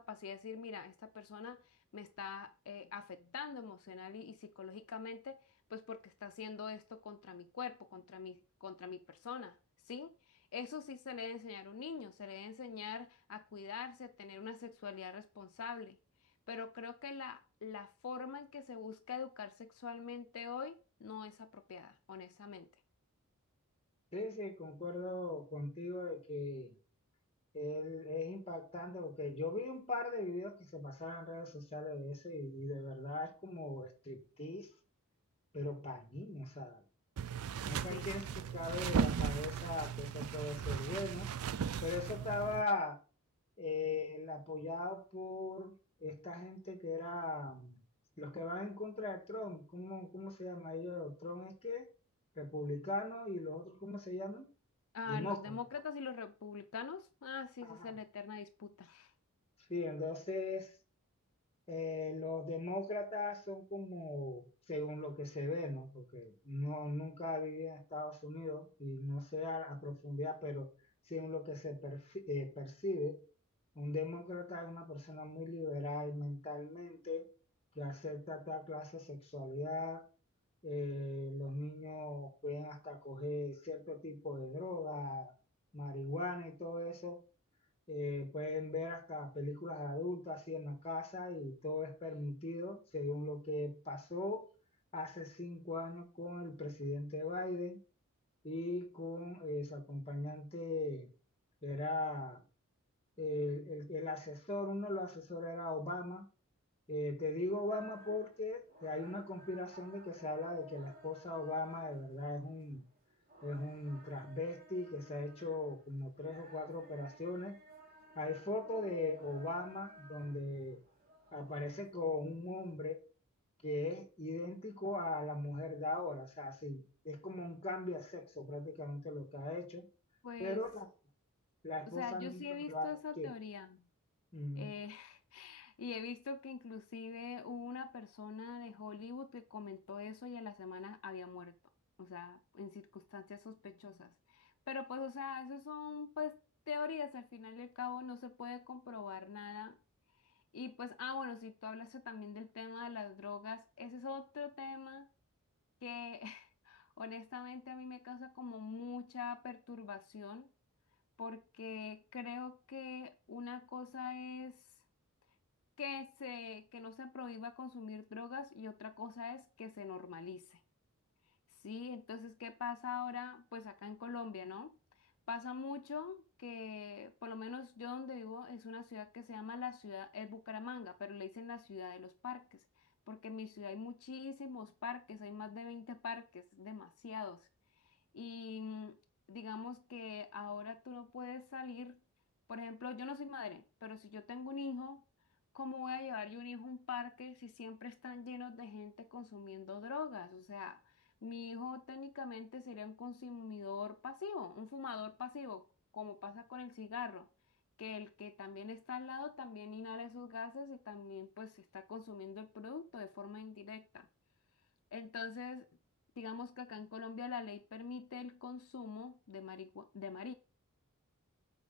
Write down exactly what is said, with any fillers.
capacidad de decir, mira, esta persona me está eh, afectando emocional y, y psicológicamente, pues porque está haciendo esto contra mi cuerpo, contra mi, contra mi persona, ¿sí? Eso sí se le debe enseñar a un niño, se le debe enseñar a cuidarse, a tener una sexualidad responsable. Pero creo que la, la forma en que se busca educar sexualmente hoy no es apropiada, honestamente. Sí, sí, concuerdo contigo de que el, es impactante, porque yo vi un par de videos que se pasaban en redes sociales de eso y, y de verdad es como striptease, pero para niños, o sea, no cualquier se cabe de la cabeza que eso puede ser bueno, pero eso estaba eh, apoyado por esta gente que era los que van en contra de Trump. ¿Cómo, cómo se llama ellos? Trump es que republicanos y los otros, ¿cómo se llaman? Ah, Demócratas. Los demócratas y los republicanos. Ah, sí, esa es la eterna disputa. Sí, entonces eh, los demócratas son como, según lo que se ve, ¿no? Porque no, nunca viví en Estados Unidos y no sé a, a profundidad, pero según lo que se perci- eh, percibe, un demócrata es una persona muy liberal mentalmente, que acepta toda clase de sexualidad. Eh, los niños pueden hasta coger cierto tipo de droga, marihuana y todo eso. Eh, pueden ver hasta películas adultas así en la casa y todo es permitido, según lo que pasó hace cinco años con el presidente Biden y con eh, su acompañante, que era el, el, el asesor, uno de los asesores era Obama. Eh, te digo Obama porque hay una conspiración de que se habla de que la esposa Obama de verdad es un, es un transvesti que se ha hecho como tres o cuatro operaciones. Hay fotos de Obama donde aparece con un hombre que es idéntico a la mujer de ahora, o sea, sí, es como un cambio de sexo prácticamente lo que ha hecho. Pues, pero la, la esposa o sea, yo sí he visto esa que, teoría. Uh-huh. Eh, Y he visto que inclusive hubo una persona de Hollywood que comentó eso y a la semana había muerto, o sea, en circunstancias sospechosas. Pero pues, o sea, esas son pues teorías, al final y al cabo no se puede comprobar nada. Y pues, ah, bueno, si tú hablas también del tema de las drogas, ese es otro tema que honestamente a mí me causa como mucha perturbación, porque creo que una cosa es que, se, que no se prohíba consumir drogas y otra cosa es que se normalice. Sí, entonces, ¿qué pasa ahora? Pues acá en Colombia, ¿no? Pasa mucho que, por lo menos yo donde vivo, es una ciudad que se llama la ciudad, es Bucaramanga, pero le dicen la ciudad de los parques, porque en mi ciudad hay muchísimos parques, hay más de veinte parques, demasiados. Y digamos que ahora tú no puedes salir, por ejemplo, yo no soy madre, pero si yo tengo un hijo, ¿cómo voy a llevar yo un hijo a un parque si siempre están llenos de gente consumiendo drogas? O sea, mi hijo técnicamente sería un consumidor pasivo, un fumador pasivo, como pasa con el cigarro, que el que también está al lado también inhala esos gases y también pues está consumiendo el producto de forma indirecta. Entonces, digamos que acá en Colombia la ley permite el consumo de marihuana, de mari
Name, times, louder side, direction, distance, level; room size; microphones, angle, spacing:
voice 1, 0.0-9.6 9.8-16.0 16.5-22.7 37.9-38.1 54.9-59.1 130.2-130.6 131.9-133.9 134.6-141.6 142.0-146.4 146.7-149.8 150.2-155.1 155.8-160.5 161.2-164.7 165.8-170.6 171.6-174.7 175.0-187.5 187.8-189.0 189.3-192.0 192.5-195.0 195.5-200.8 201.2-205.7 205.9-207.3 207.8-214.1 214.9-215.7 216.2-220.3, left 6 dB, 65° left, 0.5 m, -44 dB
voice 2, 24.1-26.7 27.5-34.7 35.5-36.8 37.6-41.3 41.8-43.0 43.6-45.7 46.0-47.8 48.2-51.9 52.3-54.5 55.1-55.6 57.7-57.8 59.7-60.7 61.7-70.7 71.1-73.2 73.7-77.3 77.7-80.1 80.6-85.3 85.7-87.2 87.9-94.5 94.9-97.8 98.4-101.1 101.6-102.4 103.2-106.2 106.9-112.8 113.4-117.6 118.1-120.8 121.3-123.0 123.6-129.8 130.4-130.9 131.6-132.4 132.7-132.9 133.2-133.3 134.3-134.7, left 2 dB, 25° left, 1.6 m, -40 dB
sound 1, 37.2-42.6, right 7 dB, 70° right, 0.4 m, -37 dB
sound 2, 107.7-122.7, equal, 40° right, 3.1 m, -57 dB
8.4 x 5.2 x 3.9 m
head